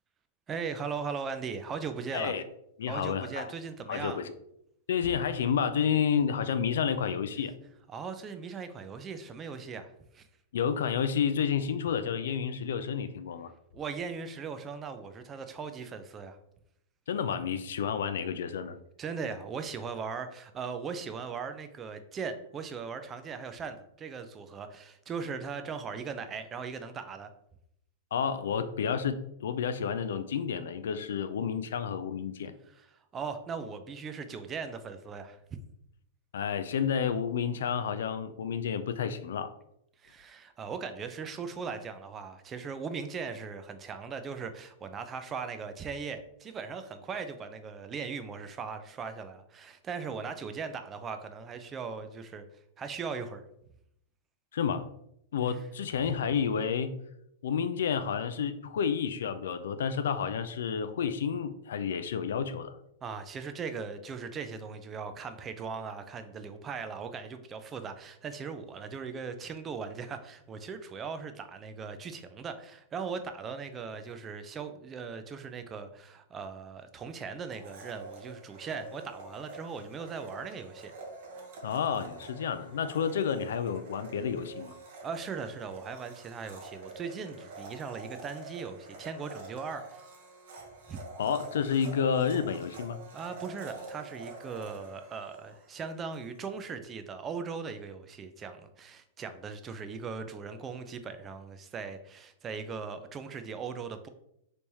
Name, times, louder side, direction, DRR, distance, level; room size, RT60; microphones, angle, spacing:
voice 1, 0.5-2.4 2.9-4.2 7.9-10.3 13.7-16.4 19.0-27.3 32.7-35.4 40.0-52.5 52.8-53.4 63.0-80.9 85.0-90.0 90.9-91.0 93.1-104.1, right 5 dB, 25° right, 9 dB, 0.4 m, -39 dB
voice 2, 2.8-3.5 3.9-4.3 4.9-7.5 10.5-13.5 17.1-18.8 28.1-32.5 36.3-39.5 54.5-54.9 55.3-56.9 57.4-62.8 81.6-84.7 91.2-93.0, left 7 dB, 70° left, 11 dB, 0.3 m, -30 dB
Domestic sounds home sounds, 77.5-96.3, right 3 dB, 60° right, 0.8 m, -47 dB
3.2 x 3.1 x 2.7 m, 0.76 s
figure-of-eight pair, 100°, 0 cm